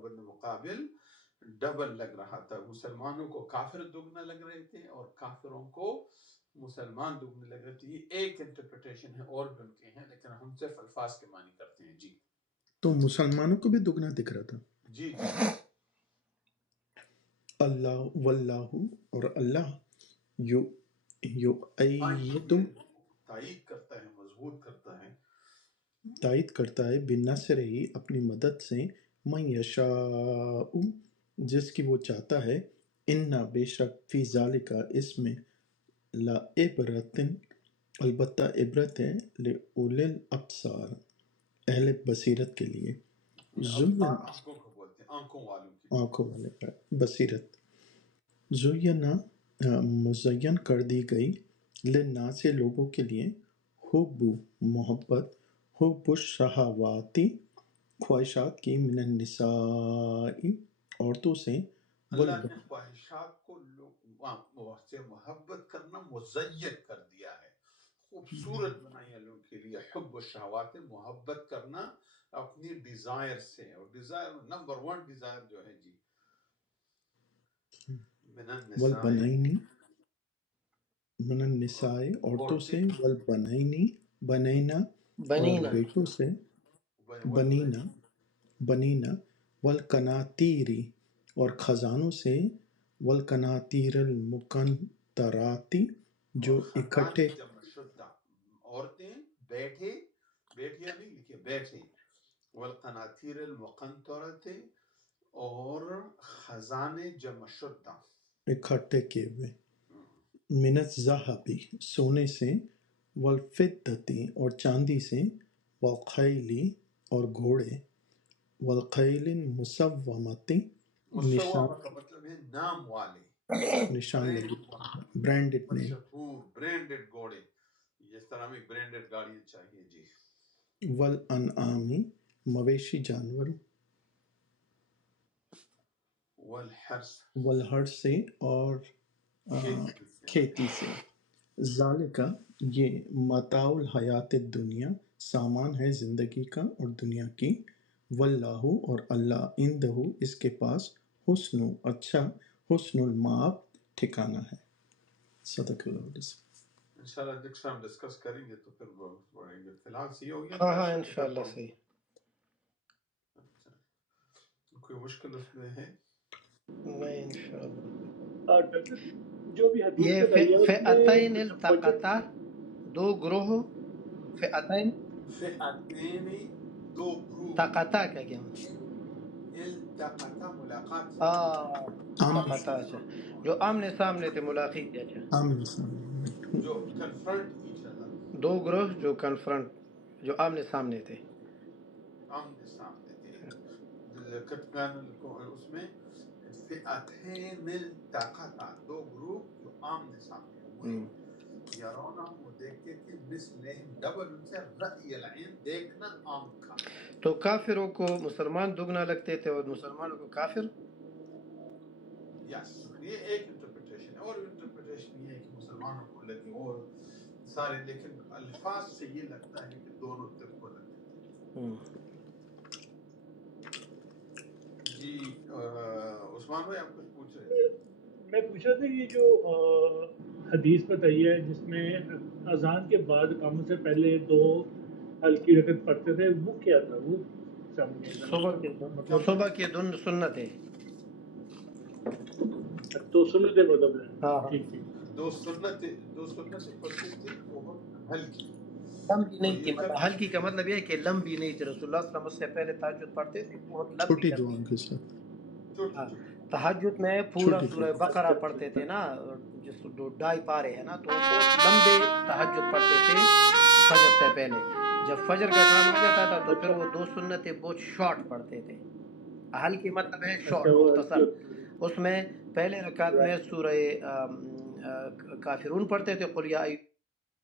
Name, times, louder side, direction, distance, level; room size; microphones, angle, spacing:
voice 1, 0.0-12.1 14.8-15.4 22.0-22.6 23.3-25.1 25.4-25.6 43.5-45.7 62.1-62.4 62.7-67.5 67.7-67.9 68.1-75.9 78.2-79.3 81.7-81.9 82.4-82.8 85.4-85.8 87.1-87.7 96.4-97.3 97.8-100.0 100.5-101.9 102.5-104.7 105.3-108.0 109.9-110.2 121.1-123.2 124.1-124.8 125.8-127.4 128.0-130.3 136.4-137.3 139.6-139.8 157.0-161.5 163.4-163.5 164.3-164.4 164.7-165.9 175.3-176.5 176.9-177.6 178.6-178.9 179.5-181.7 182.3-182.5 182.9-183.0 183.3-183.5 186.6-188.1 192.3-193.8 194.0-201.0 201.7-206.8 212.4-220.8 224.8-227.5 239.1-239.2 244.9-248.5 248.9-249.1 249.4-250.5 255.7-256.8 270.7-270.8, left 1 dB, 25° left, 3.8 m, -42 dB
voice 2, 12.8-14.6 17.6-19.8 20.4-20.8 21.2-22.7 26.0-28.9 29.3-31.0 31.4-32.7 33.1-35.4 36.1-37.4 38.0-41.0 41.7-43.0 43.6-44.2 45.9-47.4 48.5-49.2 49.6-51.4 51.8-53.4 53.8-55.3 55.7-57.4 58.0-60.7 61.0-61.7 62.1-62.4 68.3-68.6 77.9-78.0 78.8-79.7 81.2-84.9 85.4-86.4 87.2-87.9 88.6-89.2 89.6-90.9 91.4-92.6 93.0-94.9 95.2-95.9 96.3-97.3 108.5-109.5 110.5-112.7 113.2-115.4 115.8-116.8 117.1-117.8 118.6-120.7 121.1-121.7 123.9-124.5 124.8-126.0 130.8-132.1 132.5-133.6 137.4-138.8 139.5-139.9 140.3-141.0 141.6-147.6 148.1-150.9 151.3-152.3 152.7-153.6 154.0-154.6 155.4-156.4 178.6-178.7 182.2-182.6 185.3-186.7 201.7-201.8 222.7-222.8 223.6-223.8 224.9-225.0 254.1-255.0 257.4-257.9, left 4 dB, 85° left, 0.5 m, -29 dB
voice 3, 15.2-15.6 85.2-85.7 123.5-123.9 140.6-141.0 160.6-161.7 166.8-167.8 170.0-171.5 172.0-172.2 172.9-173.7 174.4-174.9 177.6-178.5 181.2-181.9 182.7-185.1 188.3-189.7 190.2-191.2 193.4-193.5 200.8-201.1 206.9-210.7 221.5-221.9 238.3-238.9 239.3-240.5 242.1-242.2 244.2-244.5 246.9-247.0 249.1-254.1 256.0-256.1 256.5-258.3 258.8-263.5 263.8-264.6 265.0-268.8 269.5-270.7 271.8-272.3 272.5-276.8, equal, 5° right, 1.0 m, -31 dB
voice 4, 166.7-175.4 176.0-177.0 177.4-190.4 190.9-192.3 192.9-194.6 195.3-195.8 196.1-196.7 197.4-197.7 198.7-199.4 200.4-202.2 202.7-203.4 203.8-204.0 204.7-204.8 205.4-205.6 206.8-207.3 208.0-208.2 208.5-213.2 213.9-215.9 216.4-216.6 217.2-217.6 218.2-218.6 219.7-220.2 220.5-225.7 225.9-226.1 226.4-226.5 227.3-239.4 239.8-245.5 246.3-248.1 248.4-249.1 249.6-249.8 250.3-254.1 254.6-257.5 258.0-276.8, right 5 dB, 75° right, 0.5 m, -32 dB
Trumpet, 261.1-267.3, right 4 dB, 25° right, 0.7 m, -23 dB
7.4 x 4.6 x 6.1 m
head